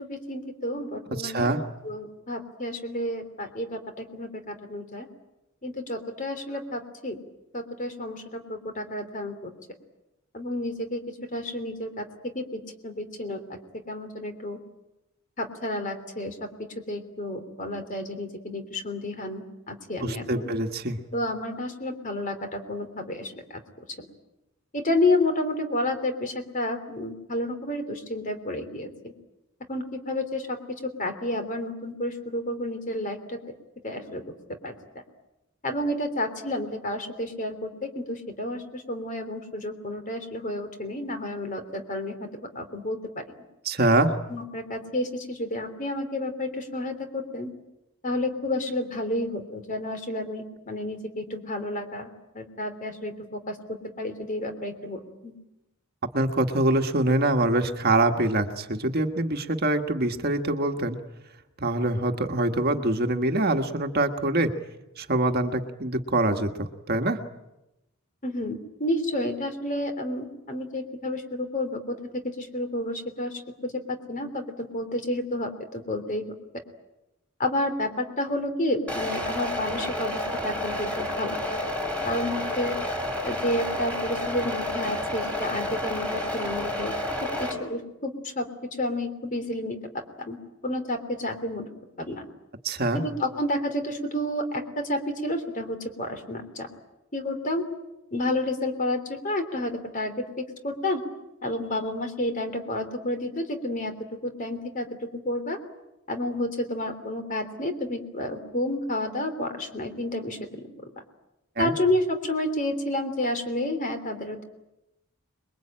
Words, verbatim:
খুবই চিন্তিত। বর্তমানে আচ্ছা। তো ভাবছি আসলে আ এই ব্যাপারটা কিভাবে কাটানো যায়। কিন্তু যতটা আসলে ভাবছি, ততটাই সমস্যাটা প্রকট আকারে ধারণ করছে। এবং নিজেকে কিছুটা আসলে নিজের কাছ থেকেই বিচ্ছিন্ন, বিচ্ছিন্ন লাগছে। কেমন যেন একটু খাপছাড়া লাগছে। সবকিছুতে একটু বলা যায় যে নিজেকে নিয়ে একটু সন্দিহান আছি আমি বুঝতে এখন। পেরেছি। তো আমার না আসলে ভালো লাগাটা কোনোভাবেই আসলে কাজ করছে না। এটা নিয়ে মোটামুটি বলা যায় বেশ একটা উম ভালো রকমেরই দুশ্চিন্তায় পড়ে গিয়েছি। এখন কিভাবে যে সবকিছু কাটিয়ে আবার নতুন করে শুরু করব নিজের লাইফটাতে, সেটাই আসলে বুঝতে পারছি না। এবং এটা চাচ্ছিলাম যে কারো সাথে শেয়ার করতে, কিন্তু সেটাও আসলে সময় এবং সুযোগ কোনটাই আসলে হয়ে ওঠেনি। না হয় আমি লজ্জার কারণে হয়তোবা কাউকে বলতে পারিনি। আচ্ছা, এখন আপনার কাছে এসেছি, যদি আপনি আমাকে এ ব্যাপারে একটু সহায়তা করতেন, তাহলে খুব আসলে ভালোই হতো। যেন আসলে আমি মানে নিজেকে একটু ভালো লাগা আর তাতে আসলে একটু ফোকাস করতে পারি, যদি এই ব্যাপারে একটু বলতেন। আপনার কথাগুলো শুনে না আমার বেশ খারাপই লাগছে। যদি আপনি বিষয়টা আরেকটু বিস্তারিত বলতেন, তাহলে হয়তো হয়তোবা দুজনে মিলে আলোচনাটা করে সমাধানটা কিন্তু করা যেত। তাই না? হুম, নিশ্চয়ই। এটা আসলে আম আমি যে কিভাবে শুরু করব, কোথা থেকে যে শুরু করব সেটা আসলে খুঁজে পাচ্ছি না। তবে তো বলতে যেহেতু হবে তো বলতেই হচ্ছে। আবার ব্যাপারটা হলো কি, মানে আমার মানসিক অবস্থাটা এখন কিন্তু ভালো না। কারণ হচ্ছে যে একটা পরিস্থিতির মধ্যে আছি, যেটা আগে যেমনটা ছিল মনে করুন খুব কিছু খুব সবকিছু আমি খুব ইজিলি নিতে পারতাম। কোন চাপকে চাপই মনে করতাম না। আচ্ছা, কিন্তু তখন দেখা যেত শুধু একটা চাপই ছিল, সেটা হচ্ছে পড়াশোনার চাপ। কি করতাম? ভালো রেজাল্ট করার জন্য একটা হয়তোবা টার্গেট ফিক্সড করতাম এবং বাবা-মা সেই টাইমটা বরাদ্দ করে দিত যে, "তুমি এতটুকু টাইম থেকে এতটুকু পড়বা এবং হচ্ছে তোমার কোন কাজ নেই। তুমি আ ঘুম, খাওয়া-দাওয়া, পড়াশোনা এই তিন টা বিষয় তুমি করবা।" হ্যাঁ, তার জন্যই সবসময় চেয়েছিলাম যে আসলে হ্যাঁ, তাদেরও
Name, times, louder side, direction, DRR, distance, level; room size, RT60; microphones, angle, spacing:
voice 1, 0.0-1.5 1.8-5.1 5.6-7.2 7.5-9.5 10.3-13.6 13.9-14.6 15.4-20.5 21.1-23.8 24.7-29.1 29.7-33.4 33.8-34.3 34.6-34.7 35.6-43.2 44.3-47.5 48.0-55.3 68.2-73.7 74.1-76.2 77.4-81.6 82.0-82.8 83.2-86.9 87.2-89.8 90.2-90.4 90.6-91.7 92.0-92.3 92.9-96.7 97.1-97.6 98.1-101.0 101.4-105.6 106.1-110.6 111.6-114.4, left 1 dB, 35° left, 7 dB, 3.2 m, -30 dB
voice 2, 1.2-1.6 20.0-21.0 43.6-44.2 56.1-61.0 61.6-64.5 65.0-67.2 92.6-93.0 111.6-111.7, right 2 dB, 45° right, 5 dB, 1.6 m, -24 dB
sound 1, 78.9-87.5, left 1 dB, 5° left, 4.5 m, -30 dB
26.5 x 22.0 x 8.9 m, 0.93 s
head